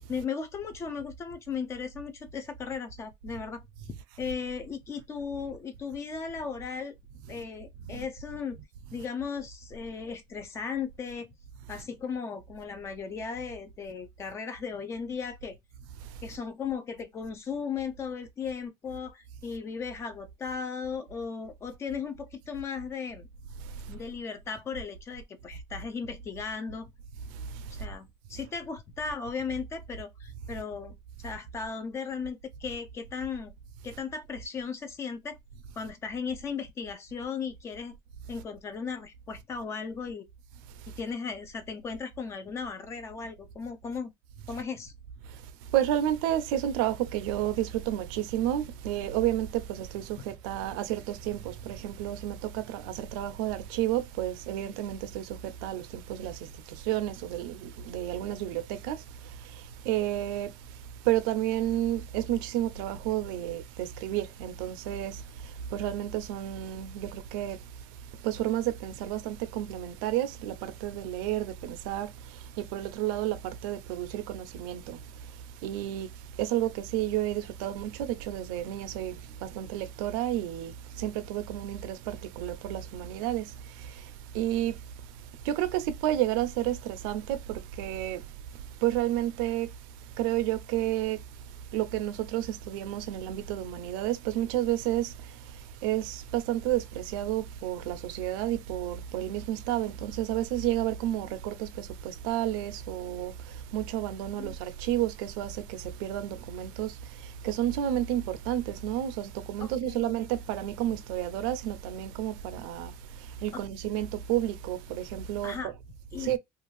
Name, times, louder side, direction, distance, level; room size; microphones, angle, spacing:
voice 1, 0.1-7.0 7.3-8.6 8.9-11.3 11.7-15.5 16.2-23.3 23.9-26.9 27.7-33.5 33.8-35.4 35.8-37.9 38.3-40.3 40.9-44.1 44.5-44.9 104.4-104.5 109.6-110.2 113.5-113.6 115.4-115.7 116.1-116.3, left 5 dB, 25° left, 0.4 m, -36 dB
voice 2, 23.6-24.0 27.2-27.9 28.3-28.5 33.9-34.0 38.3-38.4 40.7-41.0 44.4-44.6 45.2-115.7 116.2-116.4, right 12 dB, 75° right, 0.4 m, -31 dB
2.5 x 2.4 x 3.0 m
cardioid pair, 145°, 11 cm